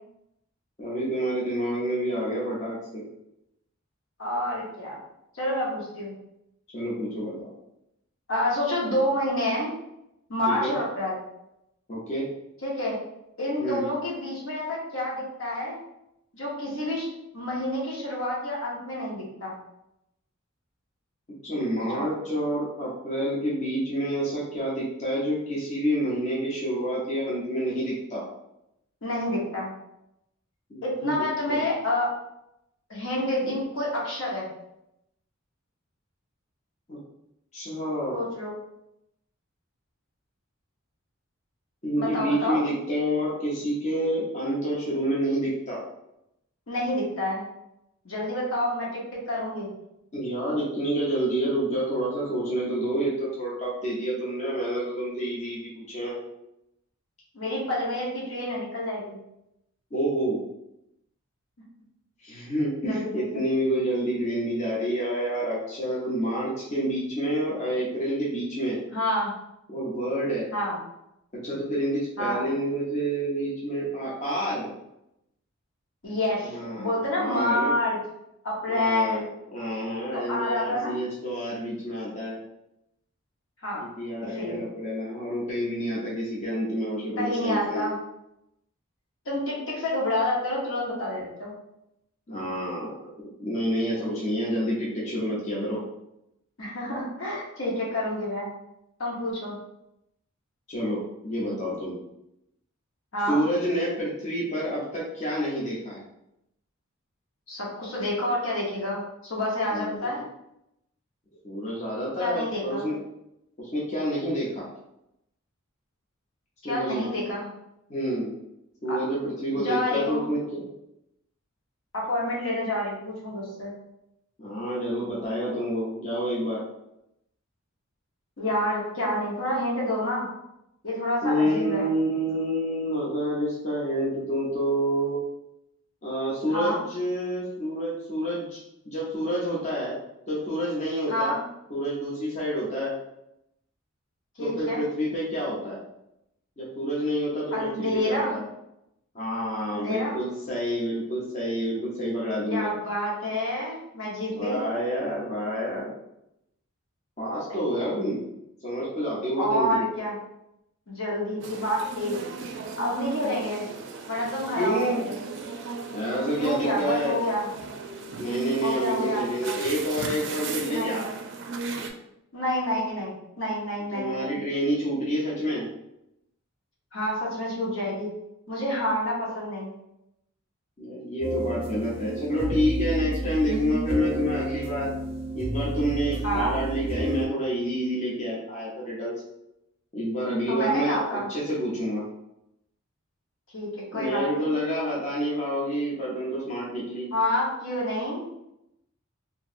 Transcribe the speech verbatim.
अभी तो मेरे दिमाग में भी आ गया फटाक से। और क्या। चलो मैं पूछती हूँ। चलो पूछो बताओ। आ, सोचो दो महीने हैं, ठीक मार्च है। और अप्रैल। ओके। ठीक है। इन हम्म। दोनों के बीच में ऐसा क्या दिखता है जो किसी भी श- महीने की शुरुआत या अंत में नहीं दिखता। अच्छा, सोचो। मार्च और अप्रैल के बीच में ऐसा क्या दिखता है जो किसी भी महीने की शुरुआत या अंत में नहीं दिखता? नहीं दिखता। नहीं इतना मैं दिखता। तुम्हें हिंट देती हूँ, कोई अक्षर है। अच्छा, सोच लो। इनके बताओ बीच में बताओ। दिखता है और किसी के अंत और शुरू में नहीं दिखता। नहीं दिखता है। जल्दी बताओ, मैं टिक टिक करूंगी। यार इतनी क्या जल्दी है, रुक जाओ थोड़ा सा सोचने तो दो। ये तो थोड़ा टफ दे दिया तुमने, मैंने तो तुमसे इजी इजी पूछे हैं। मेरी पनवेल की ट्रेन है, निकल जाएगी। ओहो। जल्दी जल्दी। इतनी भी कोई जल्दी ट्रेन नहीं जा रही है यार। अक्षर मार्च के बीच में और अप्रैल के बीच में हाँ और वर्ड है। हाँ अच्छा, तो फिर इनकी हाँ। स्पेलिंग में से बीच में आ, आर। यस। हाँ बोलते ना आर है ना। मार्च, हाँ अप्रैल, हाँ, तो एम ए आ आर जाता है सी ना। एच तो आर बीच में आता है। हाँ इसी आर अप्रैल इसीलिए। अप्रैल है, और वो कहीं भी नहीं आता किसी के अंत में और शुरू में। कहीं नहीं सही आता। सही। तुम टिक टिक से घबरा जाते हो ना, तुरंत बता देते हो। हाँ। नहीं नहीं, ऐसा कुछ नहीं है, जल्दी टिक टिक शुरू मत किया करो। ठीक है, करूंगी मैं। तुम पूछो। चलो ये बताओ तुम। हाँ। सूरज ने पृथ्वी पर अब तक क्या नहीं देखा है? सब कुछ तो देखा, और क्या देखेगा। सुबह से आ जाता है। हम्म, सूरज आ जाता क्या है नहीं और देखा। उसने उसने क्या नहीं देखा? क्या सूरज ने। नहीं देखा। हम्म। आ, सूरज जब पृथ्वी को जा देखता है रही तो हूँ, उसने क्या? अपॉइंटमेंट लेने जा रही हूँ, पूछूंगी उससे। हाँ जरूर बताएगा तुमको, जाओ एक बार। यार क्या नहीं, थोड़ा हिंट दो ना। ये थोड़ा सा अजीब है। हम्म, अगर इसका हिंट दूं तो अ, हाँ सूरज सूरज सूरज जब सूरज होता है तो सूरज नहीं होता। हाँ। सूरज दूसरी साइड होता है। तो ठीक फिर है। पृथ्वी पे क्या होता है? जब सूरज नहीं होता तो पृथ्वी पे क्या अंधेरा। होता है? हाँ अंधेरा। बिल्कुल सही, बिल्कुल सही, बिल्कुल सही पकड़ा क्या तुमने। बात है, मैं जीत गई। वाह यार, वाह यार। पास तो हो सही यार है। तुम। समझ तो जाती हो बहुत जल्दी। और क्या। जल्दी, दिमाग तेज। अब नहीं खेलेंगे, वरना तुम क्यों? हराओगे मुझे। ऐसा क्या हो दिख गया, गया बस है? हो गया। नहीं नहीं हो नहीं, गया, अभी हो तो गया। खेलेंगे, एक और एक और खेल ले नहीं क्या? नहीं नहीं नहीं नहीं नहीं नहीं तुम्हारी नहीं। ट्रेन ही छूट रही है सच में। हाँ सच में छूट जाएगी। मुझे हारना पसंद नहीं। यार ये तो बात गलत है। चलो ठीक है, नेक्स्ट टाइम देखूंगा फिर मैं तुम्हें अगली बार। इस बार तुमने हार्ड हाँ हार्ड लेके आई, मैं थोड़ा इजी इजी लेके आया आया था रिडल्स। इस बार अगली तो बार मैंने मैं कहा था। अच्छे से पूछूंगा। ठीक है, कोई बात मेरे को नहीं। लगा बता नहीं पाओगी, पर तुम तो स्मार्ट निकली। हाँ क्यों नहीं।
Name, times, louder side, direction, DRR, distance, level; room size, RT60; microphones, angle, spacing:
voice 1, 0.8-3.1 6.7-7.5 10.5-10.7 11.9-12.3 13.6-13.9 21.4-28.2 30.7-31.2 31.5-31.6 33.4-33.6 36.9-37.0 37.5-38.3 41.8-45.8 50.1-56.2 59.9-60.4 62.2-68.8 69.7-70.5 71.3-74.7 76.5-77.8 78.7-79.2 79.5-82.4 83.8-87.9 92.3-92.9 93.4-95.8 100.7-102.0 103.3-106.0 109.7-110.1 111.4-113.0 113.6-114.7 116.6-117.1 117.9-118.3 118.8-120.6 124.4-126.6 131.2-135.2 136.0-138.6 138.9-140.0 140.3-141.3 141.7-142.9 144.4-145.8 146.6-148.4 149.1-152.7 154.3-155.9 157.2-158.2 158.6-159.8 163.2-163.3 164.6-165.0 165.9-167.2 168.2-171.0 173.9-175.7 180.8-184.9 185.3-189.1 189.9-191.0 191.3-192.0 193.9-197.1, equal, 35° left, -6 dB, 0.7 m, -28 dB
voice 2, 4.2-5.0 5.3-6.1 8.3-9.7 10.3-11.2 12.6-13.0 13.4-15.8 16.3-19.6 21.9-22.0 29.0-29.7 30.8-32.1 32.9-34.5 38.1-38.5 42.0-42.6 46.7-47.4 48.0-49.7 57.3-59.2 62.9-63.4 68.9-69.3 70.5-70.8 72.2-72.4 76.0-78.0 78.4-79.3 80.1-81.0 83.6-83.8 84.2-84.6 87.2-88.0 89.2-91.5 96.6-98.5 99.0-99.6 103.1-103.4 107.5-110.2 112.2-112.8 116.6-117.5 118.9-119.0 119.5-120.3 121.9-123.7 128.4-130.3 130.8-131.9 136.5-136.8 141.1-141.4 144.4-144.8 147.5-148.4 149.7-150.2 152.5-154.6 157.5-157.9 159.4-160.1 160.9-162.2 162.8-163.6 164.1-165.1 166.4-167.5 168.6-169.6 170.6-171.0 172.3-174.4 176.9-178.1 178.5-179.7 186.2-186.6 190.5-191.3 193.5-194.5 197.1-198.3, left 1 dB, 70° left, -4 dB, 1.0 m, -28 dB
sound 1, 161.4-171.9, right 4 dB, 60° right, 0.4 m, -36 dB
sound 2, 181.2-187.3, right 1 dB, 25° right, 0.8 m, -31 dB
2.9 x 2.6 x 2.5 m, 0.83 s
head